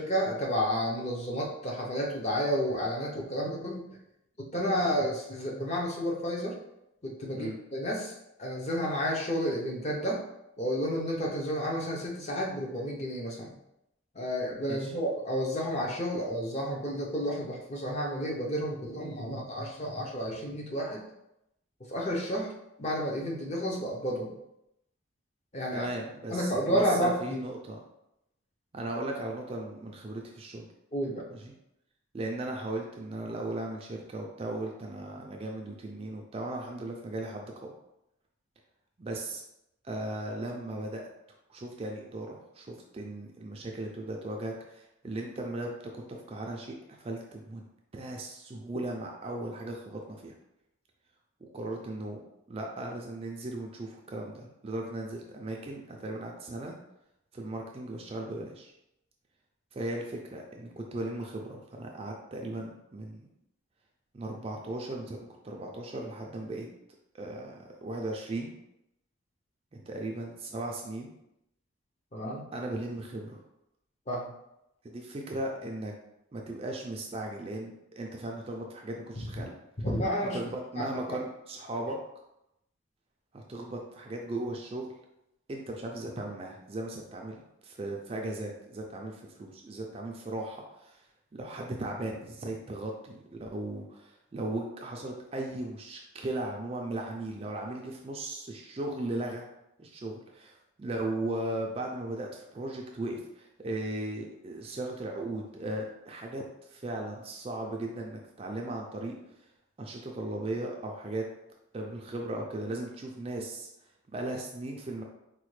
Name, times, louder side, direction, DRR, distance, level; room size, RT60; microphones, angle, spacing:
voice 1, 0.0-3.8 4.5-6.6 7.0-8.1 8.4-10.2 10.6-13.5 14.1-21.0 21.9-22.5 22.8-24.3 25.5-25.9 26.3-27.4 30.9-31.2 72.1-72.4 74.1-74.3 79.8-80.4 80.8-81.2, equal, 30° left, -2 dB, 0.6 m, -31 dB
voice 2, 25.7-27.8 28.7-30.7 31.3-31.5 32.1-37.7 39.0-39.4 39.8-41.0 41.5-47.6 47.9-50.3 51.4-52.2 52.5-56.8 57.3-58.7 59.7-63.3 64.1-66.7 67.1-68.5 69.7-71.1 72.5-73.4 74.8-75.9 76.3-79.5 80.3-82.0 83.3-84.9 85.5-91.0 91.3-99.4 99.8-109.2 109.8-111.3 111.7-113.7 114.1-115.0, right 1 dB, 30° right, 1 dB, 0.3 m, -37 dB
4.1 x 2.1 x 3.1 m, 0.85 s
head